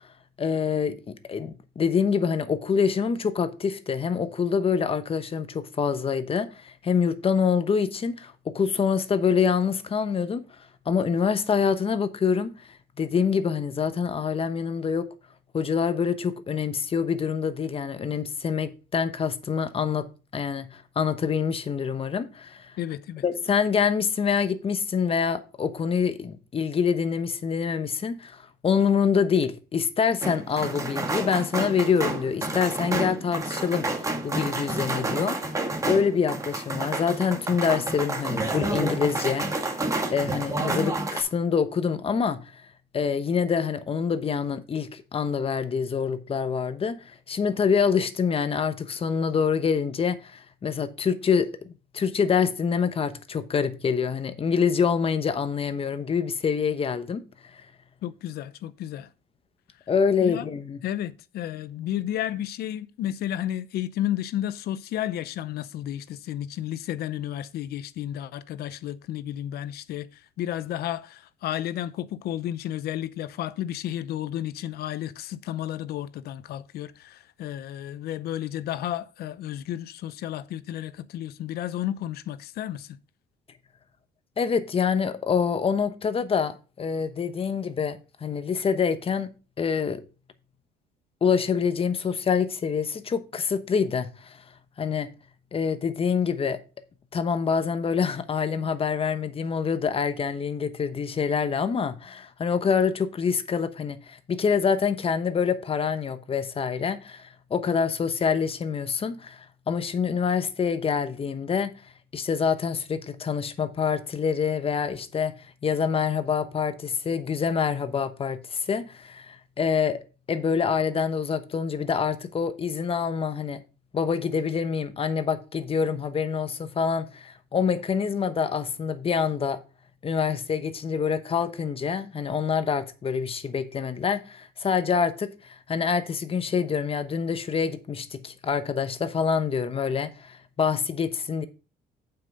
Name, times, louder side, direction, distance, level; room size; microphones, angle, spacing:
voice 1, 0.4-10.4 10.9-15.1 15.5-20.1 20.3-22.8 23.2-39.8 40.1-42.6 42.9-51.5 51.9-57.2 57.5-57.6 59.9-60.8 84.4-90.0 91.2-94.4 94.8-95.1 95.5-96.6 97.1-111.7 112.1-120.0 120.3-123.6 123.9-129.6 130.0-141.5, left 6 dB, 35° left, 1.0 m, -26 dB
voice 2, 22.8-23.2 58.0-59.1 60.2-60.5 60.8-70.1 70.4-83.0, left 12 dB, 70° left, 0.7 m, -32 dB
sound 1, 30.2-41.2, right 2 dB, 20° right, 1.8 m, -29 dB
7.5 x 5.9 x 5.2 m
cardioid pair, 110°, 17 cm